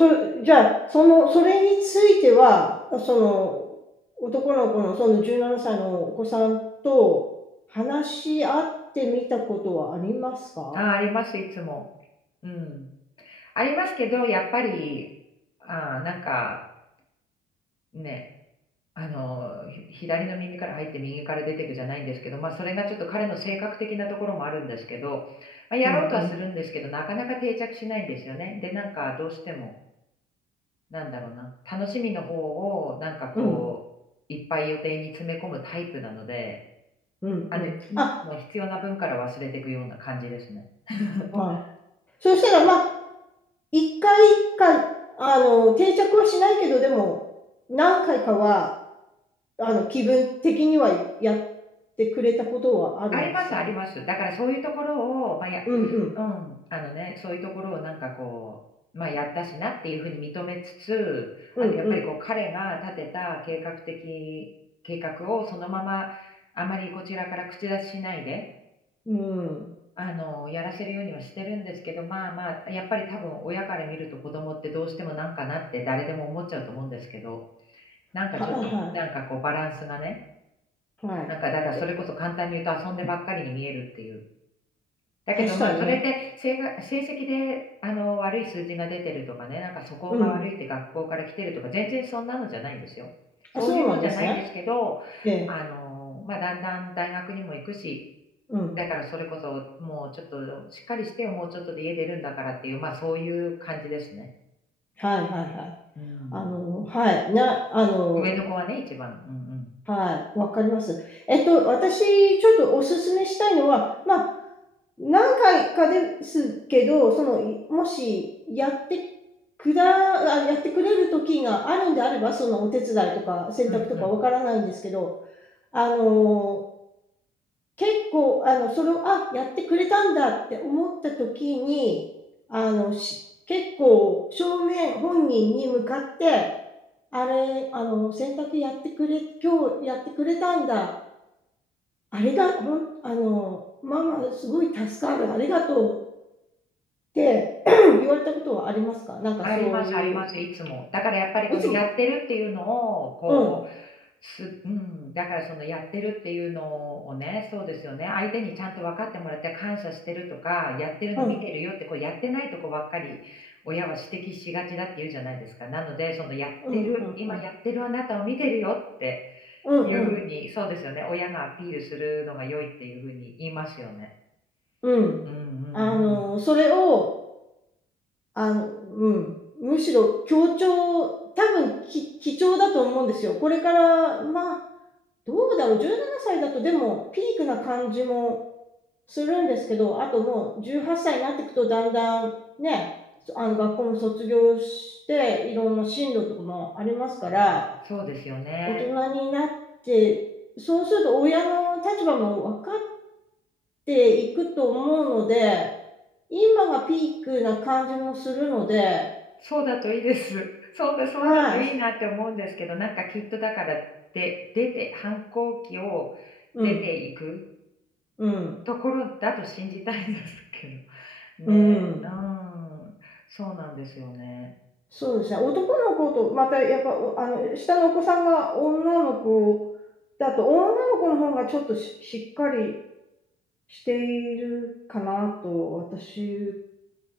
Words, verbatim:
そじゃあ、そのそれについては、その、男の子のそのじゅうななさいのお子さんと話し合ってみたことはありますあか？あ、あります、いつも。うん。ありますけど、やっぱり、あーなんか、ね、あの、ひ左の耳から入って右から出てくじゃないんですけど、まあ、それがちょっと彼の性格的なところもあるんですけど、まあ、うやろうとはするんんですけど、なかなか定着しないんですよね。で、なんかどうしても、なんだろうな、楽しみの方をなんかうん。うん。こう、いっぱい予定に詰め込むタイプなので、うんあの、うん。もうあ、必要な分から忘れていくような感じですね。はい。そしたら、まあ、いっかいいっかい、あの、定着はしないけど、でも、何回かは、あの、気分的にはやってくれたことはあるあります、ありんですか？ます。だからそういうところを、まあ、やうんうん。うん、あのね、そういうところをなんかこう、まあ、やったしなっていうふうに認めつつ、うあとやっぱりこんうん。う彼が立てた計画的計画をそのままあまりこちらから口出ししないで、うん。あの、やらせるようにはしてるんですけど、まあまあ、やっぱり多分親から見ると子供ってどうしてもなんかなって誰でも思っちゃうと思うんですけど、なんかちょっと、はいはなんかこうバランスがね、い。はい。なんかだからそれこそ簡単に言うと遊んでばっかりに見えるっていう。だけど、まあ、それっ確かにね。て、せいが成績で、あの、悪い数字が出てるとかね、なんか素行が悪いっうん。て学校から来てるとか、全然そんなのじゃないんですよ。あ、そういうのそうなんですじゃないんですね。けど、あええ。の、まあ、だんだん大学にも行くし、うん。だからそれこそ、もうちょっとしっかりしてよ、もうちょっとで家出るんだからっていう、まあ、そういう感じですね。はいはいはい。うん。あの、はい、なあの上の子はね、一番。うんうん。はい、わかります。えっと、私ちょっとお勧めしたいのは、まあ、何回かですけど、その、いもしやってくだあ、やってくれる時があるんであれば、そのお手伝いとか洗濯とかわうんうん。からないんですけど、あの、結構、あの、それを、あ、やってくれたんだって思った時に、あの、し結構正面本人に向かって、あれ、あの、洗濯やってくれ今日やってくれたんだ。ありがほんあの、ママすごい助かる、ありがとうって言われたことはありますか？なんかありまそういうすあります、いつも。だからやっぱりこのいつもやってるっていうのを、こう、うん、すうん、だからそのやってるっていうのをね、そうですよね、相手にちゃんと分かってもらって感謝してるとか、やってるの見てうん、るよって、こうやってないとこばっかり親は指摘しがちだって言うじゃないですか。なので、そのやっうんうてる、んうん。今やってるあなたを見てるよってうんいうふううん。に、そうですよね、親がアピールするのが良いっていうふうに言いますよね。うん。うんうんうん。あの、それをあの、うん、むしろ強調多分き貴重だと思うんですよ。これから、まあ、どうだろう、じゅうななさいだとでもピークな感じもするんですけど、あともうじゅうはっさいになっていくとだんだんね、そあの、学校も卒業して、いろんな進路とかもありますから、そうですよ大人ね。になって、そうすると親の立場も分かっていくと思うので、今がピークな感じもするので、そうだといいです。そうだそうだとはい。いいなって思うんですけど、なんかきっとだから、で出て反抗期を出てうん、いくうん、ところだと信じたいんですけど。うね、うん。ん、そうなんですよね。そうですね。男の子とまたやっぱ、おあの、下のお子さんが女の子だと、女の子の方がちょっとししっかりしているかなと私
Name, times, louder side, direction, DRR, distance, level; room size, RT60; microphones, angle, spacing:
voice 1, 0.0-3.7 4.2-6.6 6.8-7.2 7.7-8.7 8.9-10.8 25.8-26.0 33.3-33.7 37.2-38.1 41.3-41.6 42.2-42.9 43.7-44.8 45.2-47.2 47.7-48.7 49.6-51.4 52.0-53.3 55.7-56.1 61.6-62.0 69.1-69.7 78.4-78.9 81.0-81.3 85.4-86.0 90.1-90.4 93.5-94.4 95.2-95.5 98.5-98.8 105.0-105.7 106.3-108.3 109.9-114.3 115.0-119.0 119.6-125.1 125.7-126.6 127.8-132.0 132.5-133.1 133.5-136.5 137.1-140.9 142.1-146.0 147.2-150.2 151.6-151.7 153.3-153.5 161.2-161.3 166.6-167.4 169.6-170.1 174.8-175.2 175.7-177.1 178.4-181.1 181.4-184.5 185.3-188.4 189.1-192.3 192.6-192.9 193.3-197.7 198.7-199.5 199.8-200.2 200.6-202.8 203.9-205.7 206.3-209.1 211.2-211.6 216.5-216.8 218.2-218.5 221.5-222.1 224.9-229.6 230.2-232.7 233.7-236.5, left 1 dB, 10° left, 0 dB, 1.0 m, -22 dB
voice 2, 10.7-11.8 12.4-12.9 13.2-15.1 15.6-16.6 17.9-18.2 19.0-29.7 30.9-33.8 34.3-36.6 37.5-40.6 40.9-41.6 53.1-58.6 58.9-64.5 64.8-68.4 70.0-77.4 77.7-80.2 81.3-84.2 85.3-93.1 93.5-98.0 98.8-104.3 106.0-106.5 108.2-109.7 123.7-124.1 149.4-174.1 175.3-176.2 197.9-198.8 209.4-210.5 210.7-213.8 214.1-217.4 218.7-224.5, left 2 dB, 30° left, 1 dB, 1.9 m, -30 dB
13.5 x 6.0 x 2.8 m, 0.85 s
cardioid pair, 110°, 17 cm